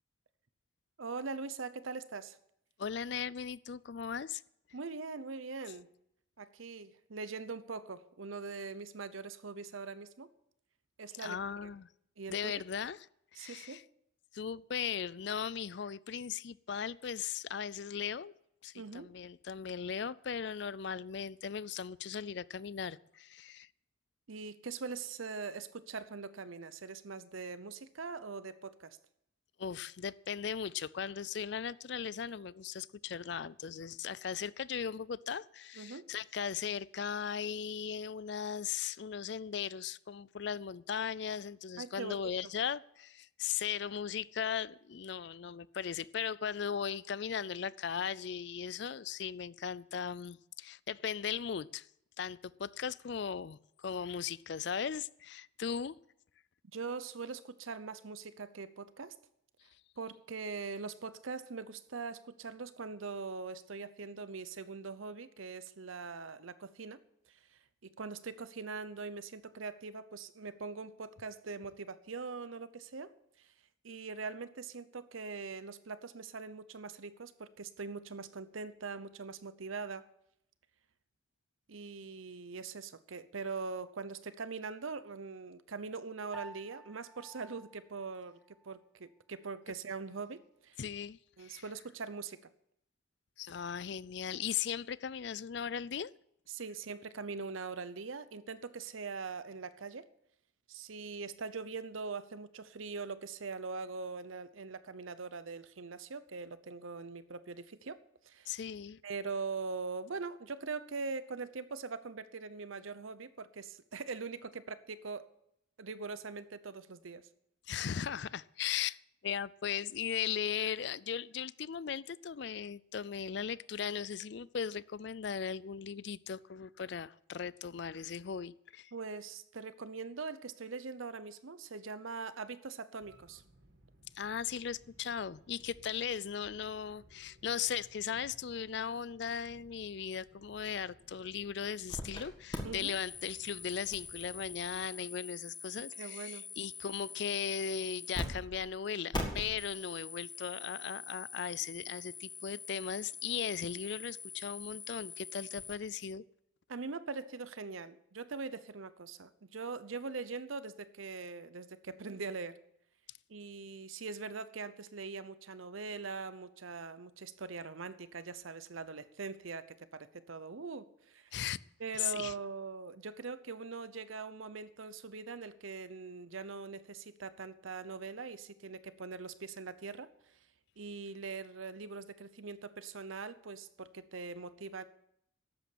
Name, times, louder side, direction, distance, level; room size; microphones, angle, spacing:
voice 1, 1.0-2.4 4.7-5.9 6.4-10.3 11.0-11.7 12.2-12.5 13.4-13.8 18.7-19.1 24.3-29.0 35.8-36.1 41.8-42.2 56.6-59.1 60.0-67.0 67.3-73.5 73.8-80.1 81.7-90.8 91.4-92.4 96.5-100.1 100.7-108.0 108.2-108.6 109.0-115.3 115.8-117.3 128.9-133.4 142.6-142.9 146.0-146.5 156.7-162.6 163.3-171.3 171.8-180.4 180.8-184.8, right 4 dB, 90° right, 0.8 m, -42 dB
voice 2, 2.8-4.4 11.2-11.9 12.3-13.0 13.3-13.8 14.3-18.3 18.6-23.7 29.6-51.9 52.2-56.0 90.8-91.6 93.4-96.1 108.5-109.0 117.7-119.0 119.2-128.9 134.1-156.2 171.3-171.6 171.9-172.3, left 7 dB, 60° left, 0.4 m, -38 dB
Piano, 86.3-88.9, right 2 dB, ahead, 0.5 m, -53 dB
sound 1, 133.0-144.9, right 1 dB, 65° right, 1.6 m, -63 dB
sound 2, 141.9-142.2 142.5-148.3 148.5-148.6 149.1-155.7, left 3 dB, 20° left, 1.8 m, -43 dB
12.0 x 8.3 x 8.6 m
head